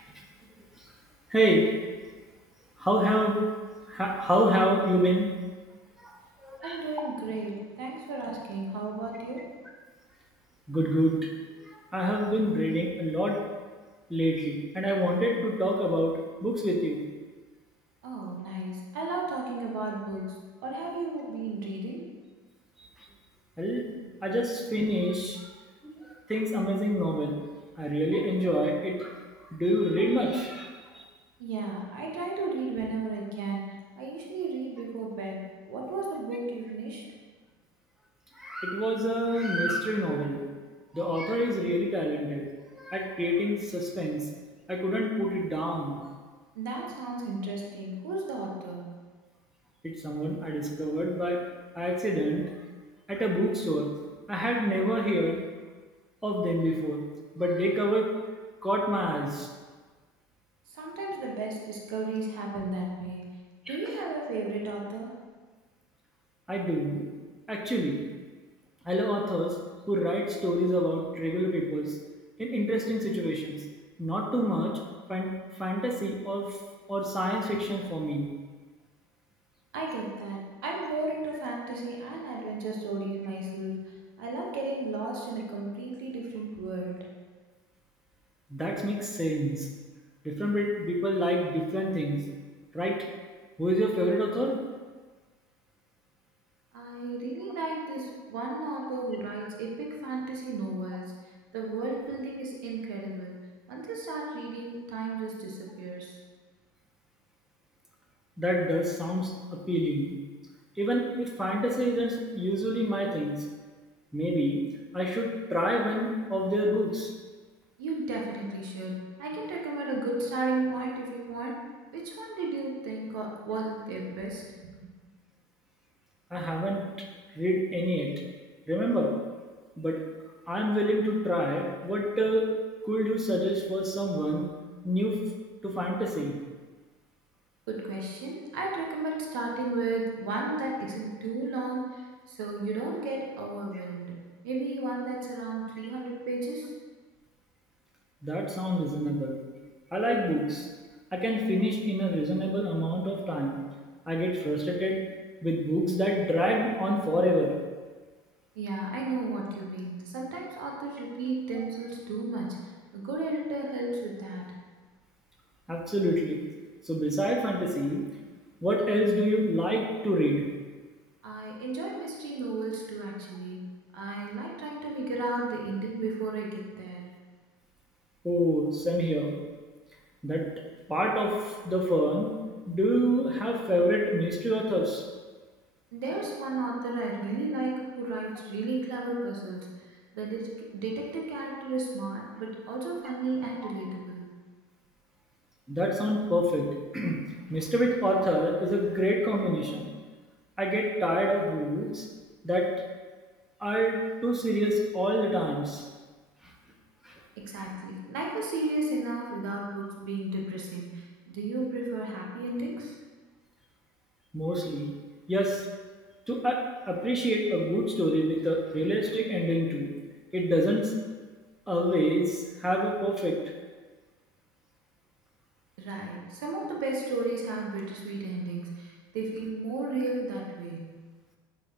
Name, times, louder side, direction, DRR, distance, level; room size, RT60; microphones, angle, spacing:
voice 1, 1.3-1.7 2.0-2.1 2.8-3.4 3.9-5.3 6.0-6.2 6.4-6.8 10.7-11.2 11.7-13.4 14.1-16.1 16.4-17.0 22.8-22.9 23.6-23.8 24.2-25.4 25.8-27.3 27.8-30.7 30.9-31.0 38.4-40.4 40.9-42.5 42.7-44.2 44.7-46.0 49.8-51.4 51.7-52.4 53.1-53.9 54.3-55.4 56.2-57.0 57.3-58.1 58.6-59.5 63.7-64.0 66.5-67.0 67.5-68.0 68.8-69.6 69.9-72.0 72.4-73.6 74.0-74.7 75.1-75.3 75.6-76.6 76.9-78.3 88.5-89.7 90.2-92.2 92.7-93.0 93.6-94.6 108.4-109.3 109.7-110.1 110.8-113.4 114.1-114.6 114.9-117.1 126.3-126.8 127.3-128.1 128.7-129.1 129.8-130.0 130.5-132.5 132.8-134.5 134.8-135.1 135.6-136.4 148.2-149.4 149.9-150.7 151.1-153.6 154.1-155.0 155.4-157.6 165.7-166.4 166.8-168.0 168.6-170.5 178.2-179.3 180.2-180.4 180.9-182.3 182.7-185.0 193.6-193.7 195.7-196.7 196.9-197.2 197.5-199.9 200.6-202.0 202.4-202.7 203.6-205.8 207.0-207.1 214.3-214.9 215.3-215.7 216.3-216.6 216.9-219.9 220.3-220.9 221.7-223.4, equal, 5° right, -1 dB, 1.2 m, -27 dB
voice 2, 6.6-9.5 18.0-22.1 31.4-37.0 46.5-48.9 60.7-63.2 63.7-65.1 79.7-87.1 96.7-101.0 101.5-103.3 103.7-106.2 117.8-121.6 121.9-124.8 137.7-142.0 142.3-144.2 144.4-146.7 158.5-164.5 171.2-173.6 173.9-177.1 185.9-194.2 207.4-213.0 225.8-231.0, right 3 dB, 65° right, -1 dB, 1.2 m, -34 dB
11.0 x 4.3 x 2.9 m, 1.4 s
figure-of-eight pair, 65°, 12 cm